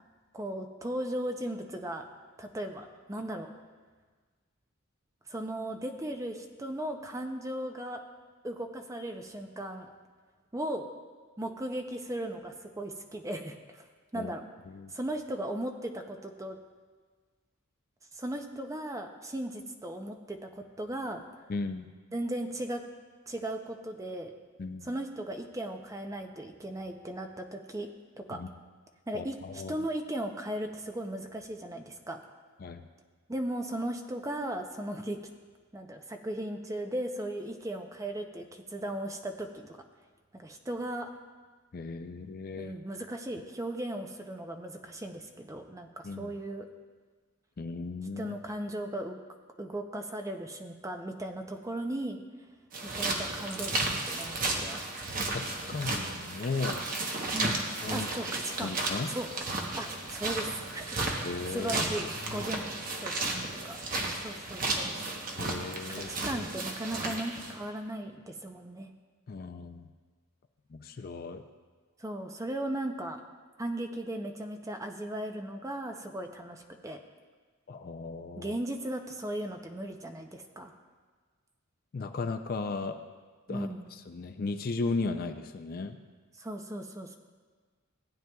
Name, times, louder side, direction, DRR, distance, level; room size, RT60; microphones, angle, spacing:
voice 1, 0.3-2.1 2.4-3.5 5.3-8.0 8.4-9.9 10.5-10.8 11.4-13.8 14.1-14.4 14.9-16.6 18.1-21.2 22.1-22.8 23.3-24.3 24.8-27.9 28.2-28.4 29.1-32.2 33.3-35.2 35.7-39.8 40.3-41.1 42.6-46.7 48.2-49.2 49.6-52.2 52.8-54.8 57.3-57.6 57.9-59.3 59.8-62.6 63.0-63.8 64.2-64.9 65.9-68.9 72.0-73.2 73.6-77.0 78.4-80.7 83.5-83.9 86.4-87.2, right 1 dB, 15° right, 5 dB, 0.5 m, -37 dB
voice 2, 21.5-21.9 24.6-24.9 28.3-28.5 29.1-29.7 32.6-32.8 41.7-42.8 46.0-46.3 47.6-48.3 55.3-56.9 57.4-57.5 57.8-58.1 58.6-59.2 61.2-61.7 62.3-62.5 65.3-66.4 69.3-69.9 70.7-71.4 77.7-78.5 81.9-83.0 83.5-86.0, left 3 dB, 45° left, 8 dB, 0.4 m, -36 dB
sound 1, 52.7-67.5, right 2 dB, 40° right, 1.0 m, -34 dB
15.5 x 9.0 x 2.3 m, 1.4 s
head